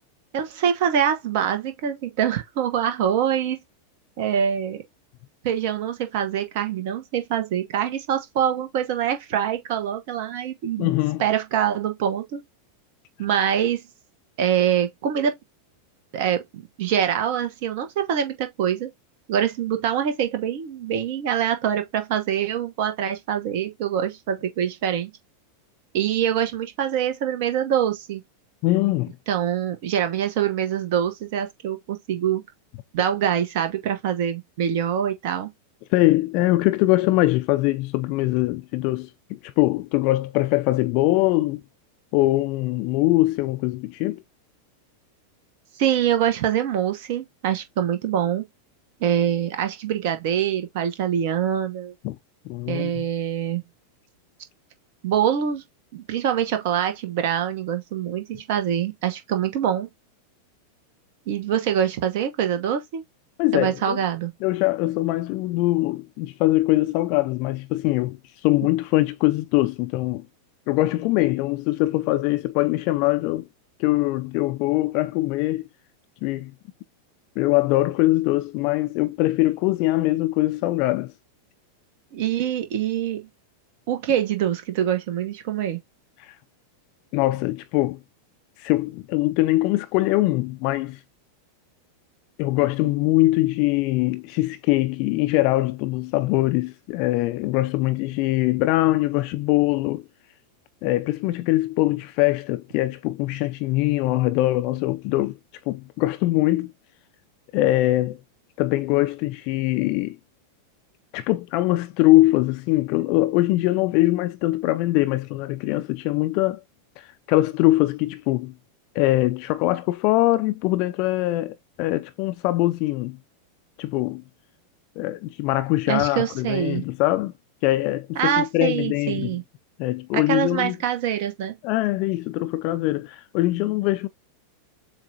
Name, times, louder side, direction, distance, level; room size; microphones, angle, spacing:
voice 1, 0.3-3.6 4.2-4.8 5.4-10.9 11.2-12.4 13.2-13.8 14.4-15.4 16.1-18.9 19.3-25.1 25.9-28.2 29.3-32.4 32.9-35.5 45.8-48.4 49.0-51.9 52.7-53.6 55.0-55.6 55.9-59.9 61.3-63.0 63.5-64.3 82.1-83.3 83.9-85.8 125.9-126.8 128.2-129.4 130.1-131.6, right 9 dB, 50° right, 1.1 m, -24 dB
voice 2, 10.8-11.2 28.6-29.2 35.9-41.6 42.1-44.2 52.0-52.2 52.5-53.0 63.4-64.0 64.4-70.3 70.7-73.5 73.8-75.6 76.2-76.5 77.4-81.1 86.2-86.4 87.1-88.0 88.6-91.0 92.4-100.1 100.8-105.4 105.7-106.7 107.5-108.2 108.6-110.2 111.1-116.6 117.0-118.5 118.9-123.2 123.8-124.2 125.0-127.3 127.6-129.4 129.8-130.8 131.6-134.1, left 18 dB, 45° left, 0.4 m, -22 dB
7.1 x 2.4 x 2.8 m
figure-of-eight pair, 90°, 0 cm